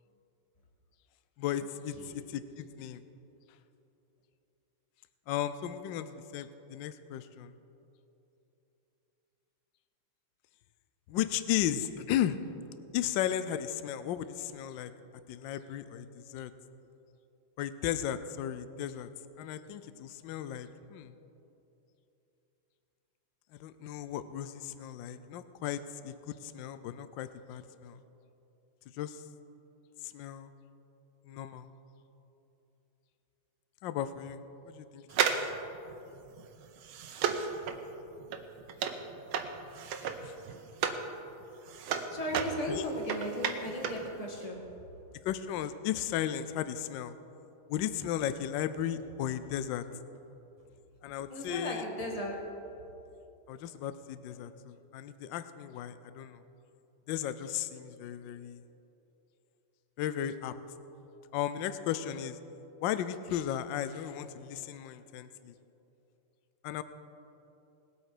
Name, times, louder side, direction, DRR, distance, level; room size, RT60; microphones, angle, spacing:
voice 1, 1.4-3.0 5.3-7.5 11.1-12.4 12.9-14.9 15.3-16.5 17.6-19.1 19.4-21.1 23.5-28.0 28.9-29.2 30.0-30.5 31.3-31.7 33.8-34.4 34.6-35.5 40.2-40.3 42.7-42.8 45.2-47.1 47.7-49.8 51.0-51.8 53.5-56.4 57.1-58.6 60.0-60.5 61.3-62.4 62.8-65.5 66.6-66.8, left 11 dB, 70° left, 13 dB, 1.2 m, -35 dB
sound 1, 35.1-41.1 41.4-44.1 44.3-44.4, right 7 dB, 75° right, 1.6 m, -34 dB
voice 2, 42.1-44.6 51.3-52.3, equal, 15° left, 0 dB, 1.7 m, -36 dB
19.5 x 8.2 x 5.0 m, 2.9 s
omnidirectional pair, 2.4 m